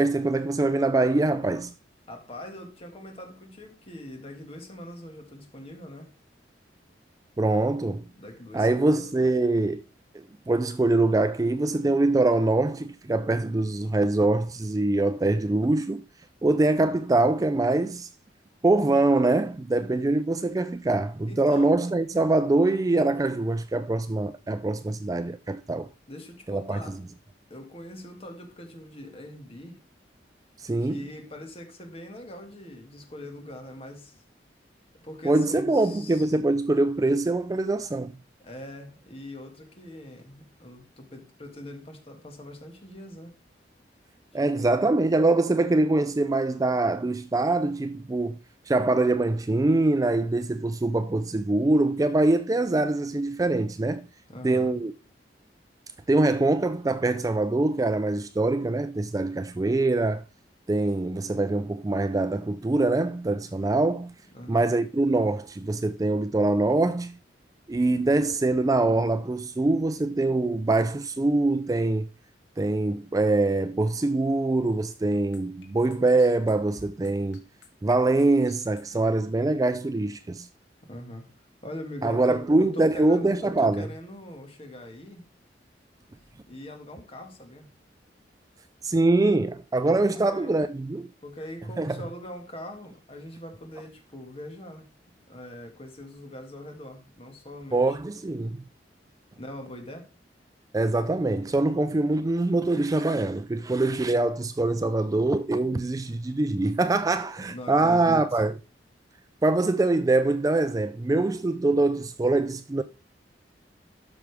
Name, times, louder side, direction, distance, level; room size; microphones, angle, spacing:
voice 1, 0.0-1.7 7.4-8.0 8.5-9.8 10.1-16.0 16.4-18.1 18.6-25.9 26.5-26.9 30.6-31.0 35.2-38.1 44.3-48.4 48.7-54.0 54.4-54.9 56.1-60.2 60.7-64.1 64.5-67.1 67.7-72.1 72.6-77.4 77.8-80.5 82.0-83.9 88.8-91.1 91.8-92.0 97.7-98.6 100.7-108.5 109.4-112.8, right 2 dB, 20° right, 0.3 m, -24 dB
voice 2, 2.1-6.1 8.2-9.3 19.8-19.9 21.3-21.8 26.1-27.0 27.5-29.8 30.8-34.2 35.0-36.4 38.4-43.3 44.4-44.9 54.3-54.7 64.3-64.7 80.8-81.3 81.6-85.2 86.1-87.7 90.0-90.5 91.2-94.9 95.3-98.0 99.4-100.1 107.5-108.4, left 1 dB, 35° left, 2.1 m, -42 dB
sound 1, 75.3-78.8, left 3 dB, 90° left, 1.8 m, -50 dB
12.5 x 6.1 x 3.5 m
head